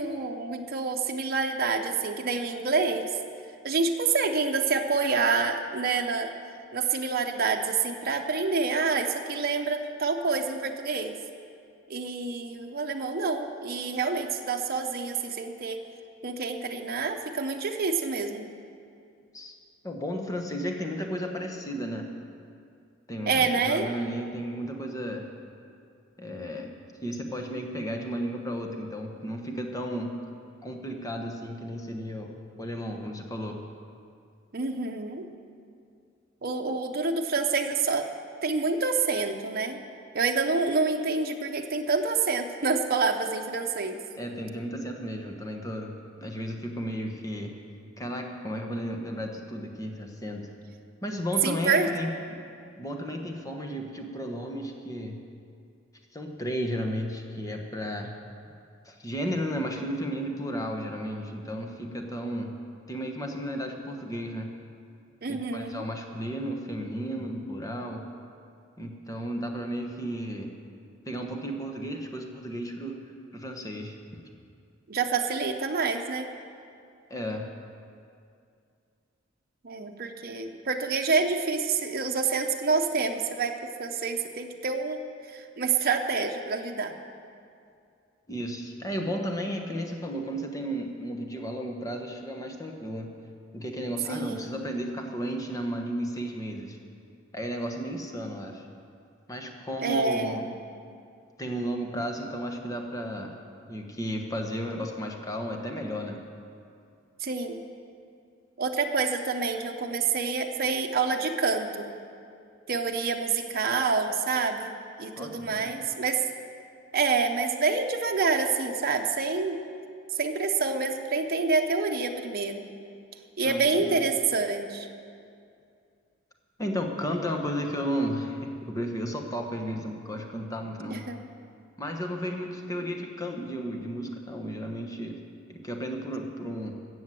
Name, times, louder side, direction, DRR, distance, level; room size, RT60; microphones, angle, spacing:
voice 1, 0.0-3.1 3.6-6.3 6.7-11.1 11.9-15.8 16.2-18.5 23.3-23.9 34.5-35.2 36.4-38.1 38.4-39.8 40.1-44.0 51.4-51.9 65.2-65.8 74.9-76.3 79.6-85.0 85.3-86.9 94.1-94.5 99.8-100.4 107.2-107.6 108.6-111.9 112.7-116.2 116.9-119.6 120.2-122.7 123.4-124.9 130.9-131.2, right 4 dB, 50° right, 4 dB, 0.8 m, -27 dB
voice 2, 19.8-22.1 23.1-25.3 26.2-26.7 27.0-30.1 30.6-32.3 32.6-33.6 44.2-47.6 48.0-50.4 51.0-52.4 52.8-55.2 56.1-58.1 58.8-62.5 62.9-64.5 65.5-68.0 68.8-70.5 71.0-73.0 73.3-74.0 77.1-77.5 88.3-93.1 93.5-96.8 97.3-98.7 99.3-100.4 101.4-103.4 103.7-106.2 115.2-115.7 123.4-124.0 126.6-131.0 131.8-135.2 135.5-136.7, equal, 20° left, 3 dB, 1.2 m, -33 dB
13.5 x 7.9 x 7.6 m, 2.4 s
head